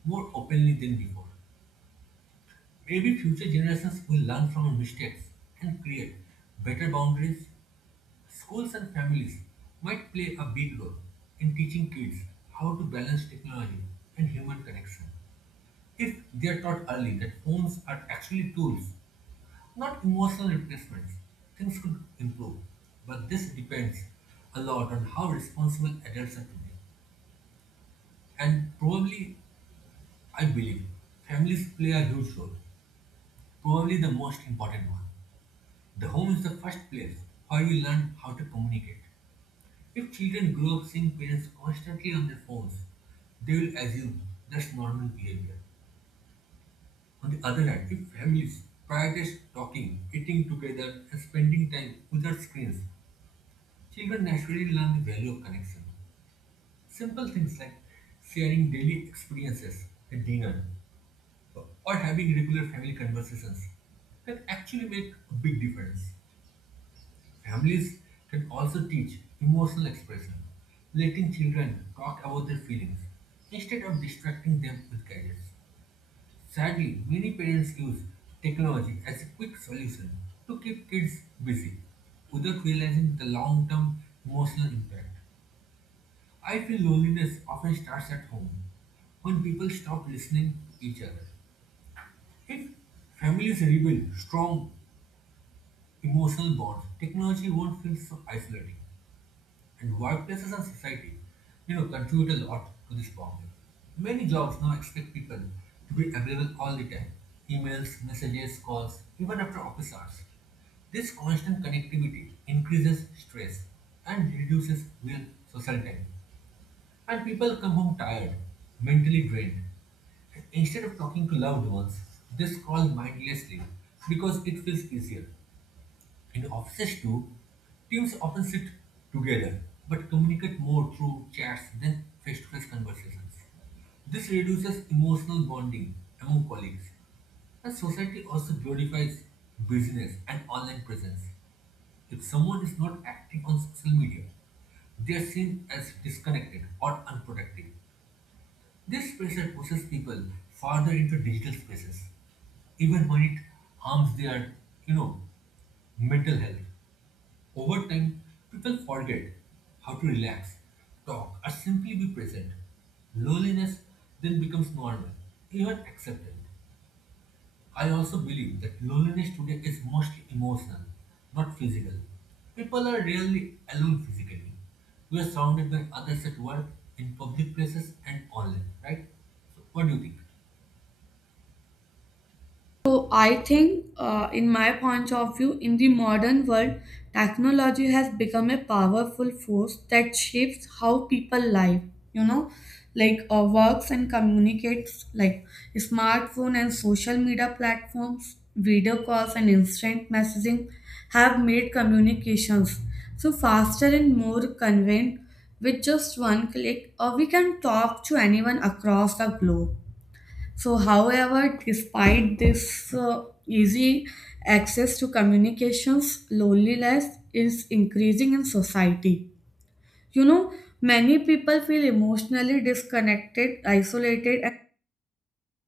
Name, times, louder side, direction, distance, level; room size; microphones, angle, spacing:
voice 1, 0.0-1.3 2.9-5.1 5.6-6.1 6.6-7.4 8.3-9.4 9.8-10.9 11.4-12.2 12.5-13.8 14.2-15.1 16.0-18.8 19.5-21.1 21.6-22.5 23.1-24.0 24.5-26.7 28.4-29.3 30.0-30.1 30.3-30.9 31.2-32.6 33.6-35.1 36.0-37.1 37.5-38.9 40.0-42.7 43.4-44.2 44.5-45.6 47.2-48.6 48.9-52.8 53.9-55.9 56.9-58.0 58.3-59.8 60.1-60.7 61.5-63.6 64.3-66.1 67.4-67.9 68.3-70.5 70.9-73.0 73.5-75.4 76.5-78.0 78.4-80.2 80.5-81.8 82.3-83.9 84.2-85.1 86.4-88.6 89.2-90.5 90.8-91.3 92.0-92.1 92.5-92.7 93.2-94.7 96.0-98.8 99.8-101.1 101.7-103.5 104.0-105.5 105.8-107.1 107.5-110.2 110.9-113.6 114.0-115.3 115.5-116.1 117.1-118.4 118.8-119.6 120.3-123.7 124.0-125.3 126.3-127.3 127.9-128.7 129.1-129.6 129.9-132.0 132.2-133.3 133.5-133.6 134.1-135.9 136.2-136.8 137.6-139.2 139.6-141.2 142.1-144.2 145.0-147.7 148.9-152.0 152.8-153.3 153.8-154.5 154.9-155.2 156.0-156.6 157.5-158.1 158.5-159.2 159.8-160.5 161.1-162.5 163.1-163.8 164.2-165.2 165.5-166.4 167.7-170.9 171.3-172.0 172.6-174.5 175.1-176.7 177.0-179.0 179.7-180.1, right 7 dB, 70° right, 2.1 m, -30 dB
voice 2, 182.8-191.8 192.1-198.2 198.6-205.2 205.6-209.7 210.6-219.2 220.1-224.5, equal, 5° right, 0.9 m, -23 dB
11.5 x 4.7 x 6.9 m
supercardioid pair, 70°, 0 cm